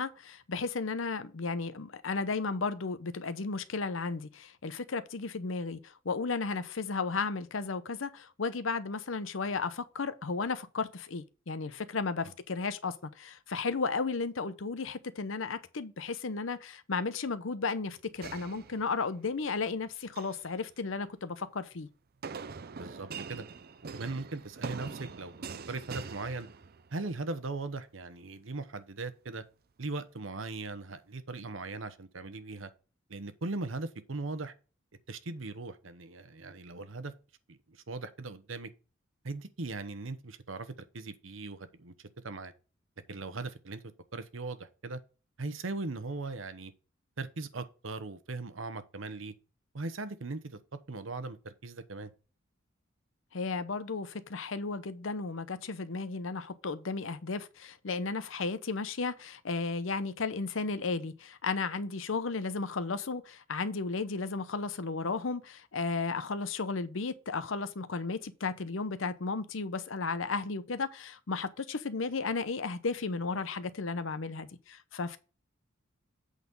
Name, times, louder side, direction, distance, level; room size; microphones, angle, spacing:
voice 1, 0.0-21.9 53.3-75.2, left 4 dB, 75° left, 0.8 m, -34 dB
Neighbor Throwing Away Glass, 18.2-19.3 20.0-20.5 22.2-27.1, right 5 dB, 50° right, 0.6 m, -43 dB
voice 2, 22.7-23.4 23.9-26.5 26.9-29.4 29.8-32.7 33.1-34.5 35.1-37.1 37.5-38.7 39.2-42.5 43.1-43.8 44.1-45.0 45.4-46.7 47.2-49.3 49.7-50.6 50.9-52.1, right 3 dB, 70° right, 1.0 m, -39 dB
8.2 x 4.1 x 5.3 m
head